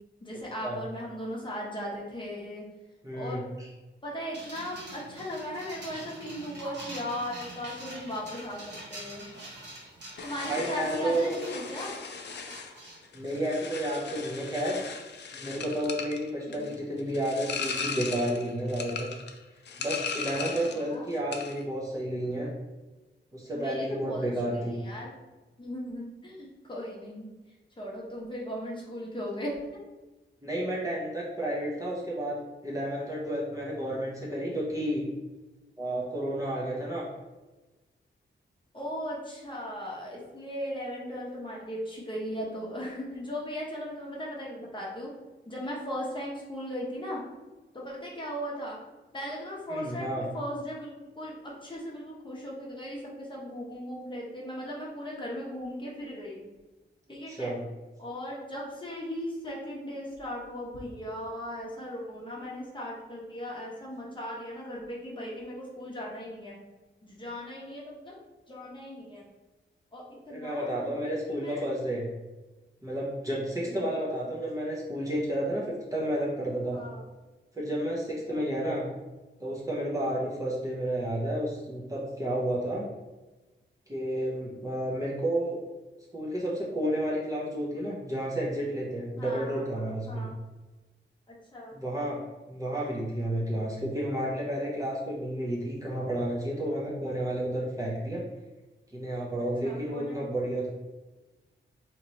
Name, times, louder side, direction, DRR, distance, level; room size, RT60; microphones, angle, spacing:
voice 1, 0.2-2.6 3.1-3.4 4.0-9.2 10.2-11.9 16.5-16.8 20.3-20.4 20.7-21.2 23.5-25.1 25.6-27.3 27.8-29.8 38.7-45.1 45.4-47.2 47.7-48.8 49.1-56.4 57.1-57.5 58.0-66.6 67.0-68.2 68.5-69.2 69.9-71.7 73.7-73.9 76.7-77.0 78.3-78.4 89.2-90.4 91.3-91.8 99.6-100.3, equal, 25° left, -4 dB, 0.9 m, -38 dB
voice 2, 3.0-3.7 10.5-11.4 13.1-14.8 15.3-19.1 19.8-22.5 23.3-24.8 30.4-35.0 35.8-37.1 49.7-50.2 57.3-57.6 70.3-72.1 72.8-76.8 77.5-78.9 79.4-82.9 83.9-85.6 86.1-90.3 91.7-92.2 92.5-98.2 98.9-100.7, right 1 dB, 15° right, -5 dB, 0.7 m, -31 dB
sound 1, 4.3-13.9, right 1 dB, 60° right, 1.2 m, -45 dB
sound 2, 10.2-20.9 21.1-21.6, left 5 dB, 60° left, 0.4 m, -38 dB
3.0 x 2.9 x 4.1 m, 1.1 s
wide cardioid pair, 170°, 20 cm